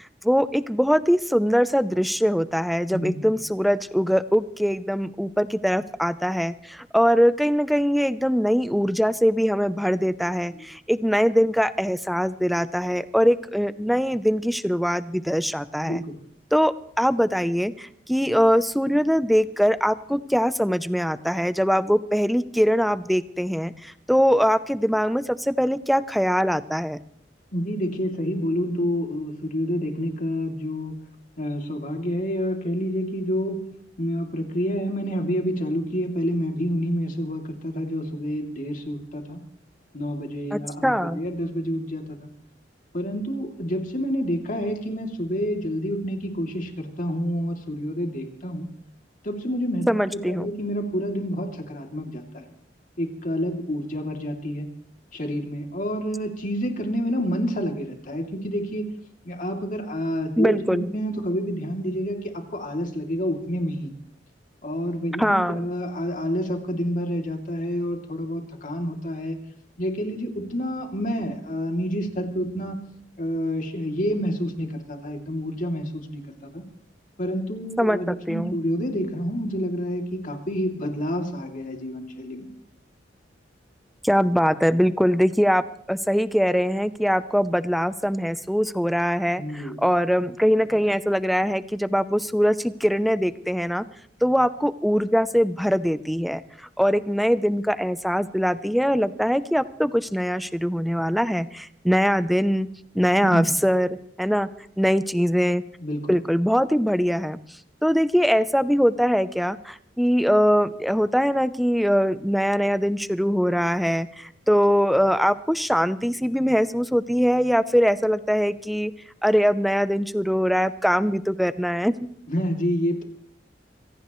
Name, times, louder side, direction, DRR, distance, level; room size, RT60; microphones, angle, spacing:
voice 1, 0.2-16.0 16.5-27.0 40.5-41.2 49.9-50.5 60.4-60.9 65.2-65.7 77.8-78.6 84.0-85.6 85.9-93.8 94.2-96.4 96.8-102.7 102.9-104.5 104.8-105.6 106.1-107.4 107.8-118.9 119.2-121.9, equal, ahead, 13 dB, 0.6 m, -22 dB
voice 2, 2.9-3.3 10.5-10.7 15.8-16.2 27.5-31.0 31.4-33.7 34.0-39.4 39.9-42.3 42.9-48.7 49.2-52.5 53.0-54.7 55.1-58.9 59.2-64.0 64.6-69.4 69.8-72.8 73.2-76.6 77.2-82.5 89.4-89.8 103.2-103.6 105.8-106.2 122.3-123.0, equal, 45° left, 2 dB, 2.8 m, -28 dB
25.5 x 17.5 x 3.2 m, 0.64 s
head